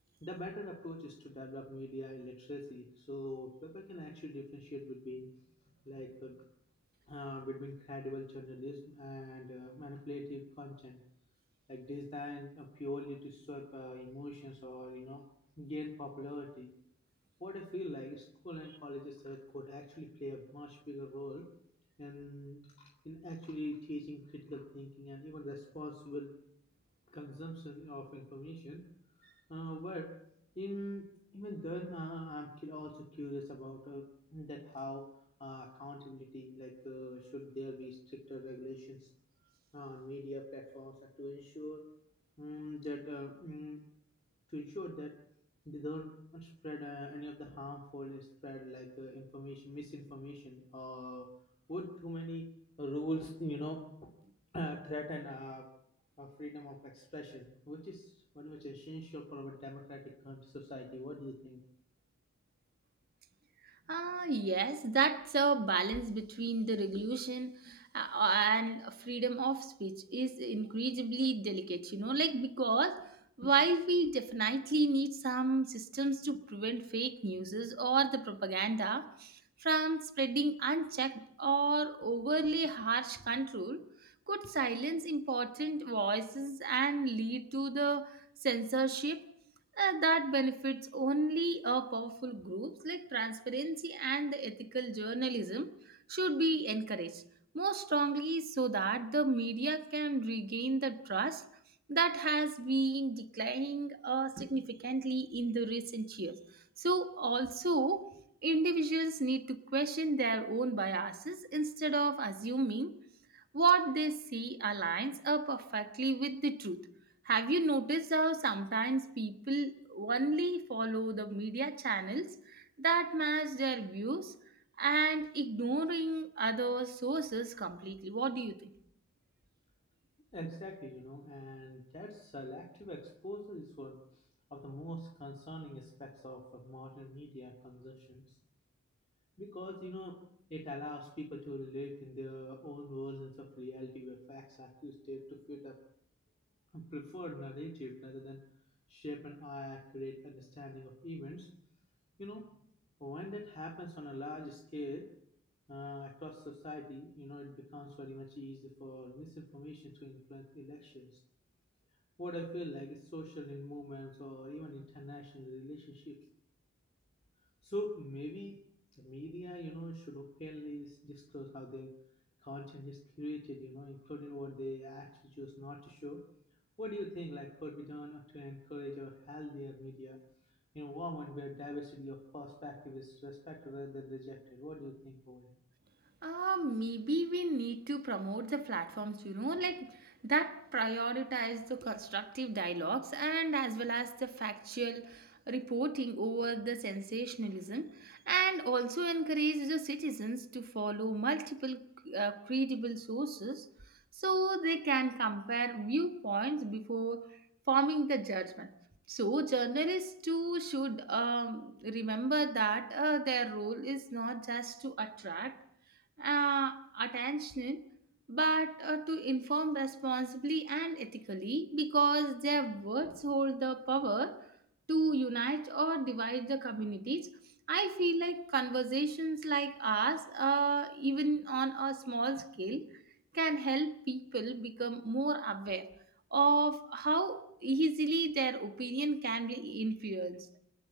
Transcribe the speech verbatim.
The better approach is to develop media literacy so people can actually differentiate between like uh, uh, between credible journalism and uh, manipulative content like designed uh, purely to stir uh, emotions or you know gain popularity. What I feel like school and colleges uh, could actually play a much bigger role in in actually teaching critical thinking and even responsible consumption of information. Uh, but in even then, uh, I'm cu- also curious about uh, that how uh, accountability, like uh, should there be stricter regulations on media platforms and to ensure mm, that uh, mm, to ensure that they don't spread uh, any of the harmful spread like uh, information misinformation or would too many rules you know uh, threaten uh, our freedom of expression which is very much essential for our democratic country society. What do you think? Uh, yes, that's a balance between the regulation uh, and freedom of speech is incredibly delicate, you know, like because while we definitely need some systems to prevent fake news or the propaganda from spreading unchecked or overly harsh control, could silence important voices and lead to the censorship uh, that benefits only a powerful groups. Like transparency and the ethical journalism should be encouraged more strongly so that the media can regain the trust that has been declining uh, significantly in the recent years. So also individuals need to question their own biases instead of assuming what they see aligns up perfectly with the truth. Have you noticed how sometimes people only follow the media channels that match their views and ignoring other sources completely? What do you think? Exactly, you know, and that selective exposure is one of the most concerning aspects of uh, modern media consumptions because you know it allows people to live in their own versions of reality where facts are twisted to fit a preferred narrative rather than shape an accurate understanding of events. You know, when that happens on a large scale uh, across society, you know, it becomes very much easy for misinformation to influence elections. What I feel like is social in movements or even international relationships. So maybe the media, you know, should openly s- disclose how their content is curated, you know, including what they actually choose not to show. What do you think, like, could be done to encourage a healthier media environment where diversity of perspective is respected rather than rejected? What do you think over here? Uh, maybe we need to promote the platforms, you know, like that prioritize the constructive dialogues and as well as the factual reporting over the sensationalism, and also encourage the citizens to follow multiple uh, credible sources so they can compare viewpoints before forming the judgment. So, journalists too should um, remember that uh, their role is not just to attract uh, attention but uh, to inform responsibly and ethically because their words hold the power to unite or divide the communities. I feel like conversations like ours, uh, even on a small scale, can help people become more aware of how easily their opinion can be influenced.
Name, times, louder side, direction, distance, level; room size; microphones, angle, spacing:
voice 1, 0.2-5.3 5.9-6.3 7.1-11.0 11.7-15.2 15.6-16.7 17.4-21.5 22.0-26.3 27.1-28.8 29.2-30.1 30.6-31.1 31.3-35.1 35.4-39.1 39.7-41.8 42.4-43.8 44.5-45.1 45.7-51.3 51.7-52.5 52.8-54.1 54.5-55.7 56.2-61.6 130.3-134.3 134.5-138.4 139.4-140.1 140.5-145.8 146.7-148.4 148.9-151.5 152.2-152.4 153.0-155.0 155.7-161.2 162.2-166.2 167.6-168.6 169.0-171.9 172.4-176.2 176.8-180.2 180.7-185.5, left 1 dB, 30° left, 2.2 m, -44 dB
voice 2, 63.9-83.8 84.3-89.2 89.8-97.2 97.5-101.4 101.9-106.3 106.8-108.1 108.4-112.9 113.5-116.8 117.2-124.3 124.8-128.7 186.2-203.6 204.2-207.3 207.7-208.7 209.1-215.6 216.2-217.8 218.3-224.4 224.9-227.3 227.7-232.8 233.3-235.9 236.3-240.5, right 3 dB, 45° right, 1.3 m, -32 dB
28.0 x 11.5 x 8.6 m
head